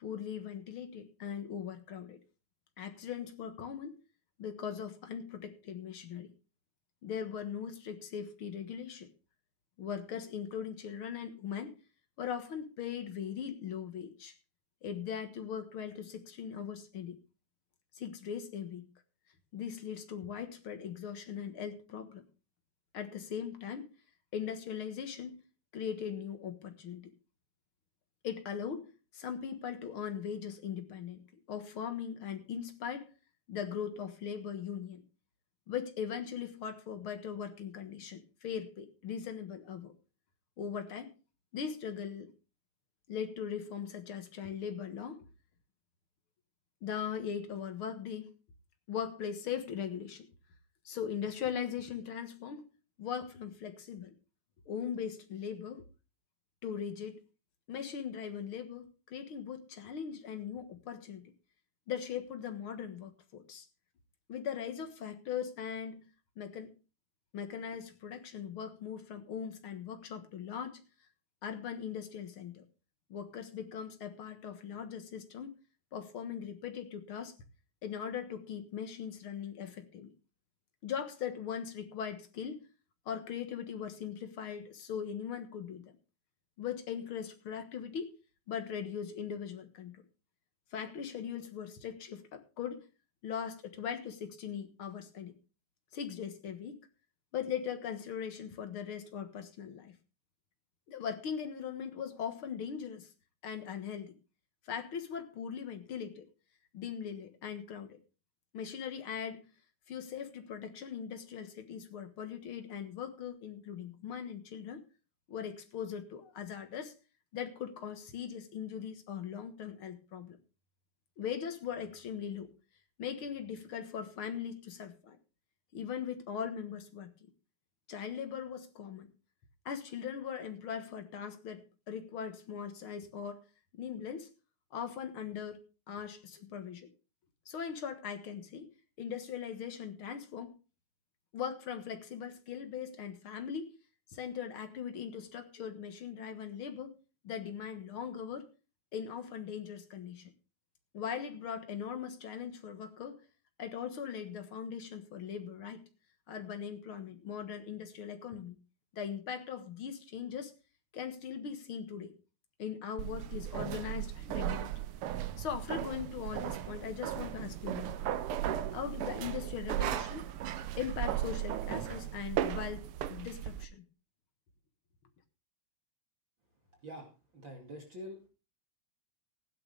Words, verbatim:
poorly ventilated, and overcrowded. Accidents were common because of unprotected machinery. There were no strict safety regulation. Workers, including children and women, were often paid very low wage. Yet they had to work twelve to sixteen hours a day, six days a week. This leads to widespread exhaustion and health problems. At the same time, industrialization created new opportunity. It allowed some people to earn wages independently of farming and inspired the growth of labor union, which eventually fought for better working condition, fair pay, reasonable hour. Over time, this struggle led to reforms such as child labor law, the eight-hour workday, workplace safety regulation. So industrialization transformed work from flexible, home-based labor to rigid, machine-driven labor, creating both challenge and new opportunity that shaped the modern workforce. With the rise of factors and mechan- mechanized production, work moved from homes and workshop to large urban industrial center. Workers becomes a part of larger system performing repetitive tasks in order to keep machines running effectively. Jobs that once required skill or creativity were simplified so anyone could do them, which encouraged productivity but reduced individual control. Factory schedules were strict shift could last twelve to sixteen hours a day, six days a week, with little consideration for the rest or personal life. The working environment was often dangerous and unhealthy. Factories were poorly ventilated, dimly lit, and crowded. Machinery had few safety protection. Industrial cities were polluted, and workers, including women and children, were exposed to hazards that could cause serious injuries or long-term health problems. Wages were extremely low, making it difficult for families to survive, even with all members working. Child labor was common, as children were employed for tasks that required small size or nimbleness, often under harsh supervision. So, in short, I can say industrialization transformed work from flexible, skill based, and family centered activity into structured, machine driven labor that demand long hours in often dangerous conditions. While it brought enormous challenge for workers, it also laid the foundation for labor right, urban employment, modern industrial economy. The impact of these changes can still be seen today in how work is organized and regulated. So after going to all this point, I just want to ask you, how did the industrial revolution impact social classes and wealth disruption? Yeah, the industrial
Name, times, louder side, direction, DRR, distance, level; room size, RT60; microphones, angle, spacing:
voice 1, 0.0-2.2 2.8-4.0 4.4-6.3 7.0-9.1 9.8-11.7 12.2-14.3 14.8-17.2 17.9-18.9 19.5-22.3 22.9-23.9 24.3-25.4 25.7-27.1 28.2-33.1 33.5-35.0 35.7-39.9 40.6-41.1 41.5-42.3 43.1-45.3 46.8-48.3 48.9-50.3 50.9-52.6 53.0-54.1 54.7-55.8 56.6-57.2 57.7-61.3 61.9-63.7 64.3-66.0 66.4-66.7 67.3-70.8 71.4-72.6 73.1-75.6 75.9-77.3 77.8-80.1 80.8-82.7 83.1-86.0 86.6-88.1 88.5-90.0 90.7-92.8 93.2-95.3 95.9-96.9 97.3-100.0 100.9-103.1 103.4-104.1 104.7-106.3 106.7-108.0 108.5-109.5 109.9-114.8 115.3-116.9 117.3-120.4 121.2-122.5 123.0-125.2 125.7-127.1 127.9-129.1 129.7-133.4 133.7-134.3 134.7-135.6 135.9-136.9 137.5-138.7 139.0-140.6 141.3-143.7 144.1-147.0 147.2-148.5 148.9-150.3 150.9-153.2 153.6-155.9 156.3-158.6 158.9-160.5 160.9-162.1 162.6-164.7 165.4-168.0 168.7-170.3 170.7-173.8, left 8 dB, 50° left, 7 dB, 2.0 m, -40 dB
sound 1, 163.0-173.6, right 11 dB, 85° right, 1.2 m, -36 dB
voice 2, 177.3-178.3, equal, 40° right, 1 dB, 2.9 m, -45 dB
16.0 x 11.0 x 3.4 m, 0.32 s
omnidirectional pair, 3.5 m